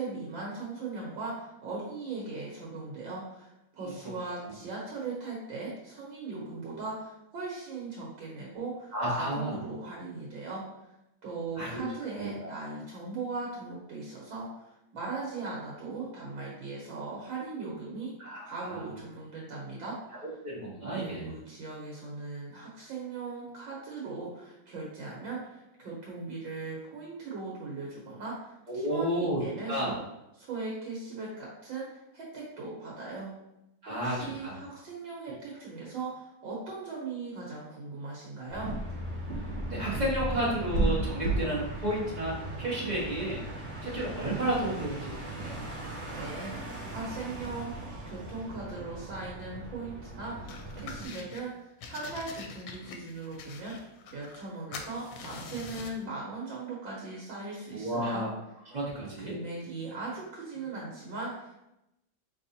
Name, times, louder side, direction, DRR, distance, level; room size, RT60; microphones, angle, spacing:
voice 1, 0.0-10.6 11.2-18.1 18.4-20.0 20.9-30.0 30.4-33.3 33.9-38.7 46.2-58.3 59.3-61.6, right 3 dB, 80° right, -4 dB, 1.7 m, -39 dB
voice 2, 8.9-9.6 11.6-11.8 12.2-12.5 18.2-18.9 20.4-21.3 28.7-29.4 29.7-29.9 33.8-34.5 39.7-42.3 42.6-45.7 57.7-58.3 58.7-59.4 60.7-60.8, right 1 dB, 25° right, -7 dB, 1.4 m, -32 dB
sound 1, 38.5-51.0, right 1 dB, 40° right, 1.4 m, -36 dB
sound 2, 50.5-51.4 51.8-54.5 54.7-56.0, left 5 dB, 80° left, 1.3 m, -44 dB
4.6 x 3.6 x 2.7 m, 0.89 s
omnidirectional pair, 2.0 m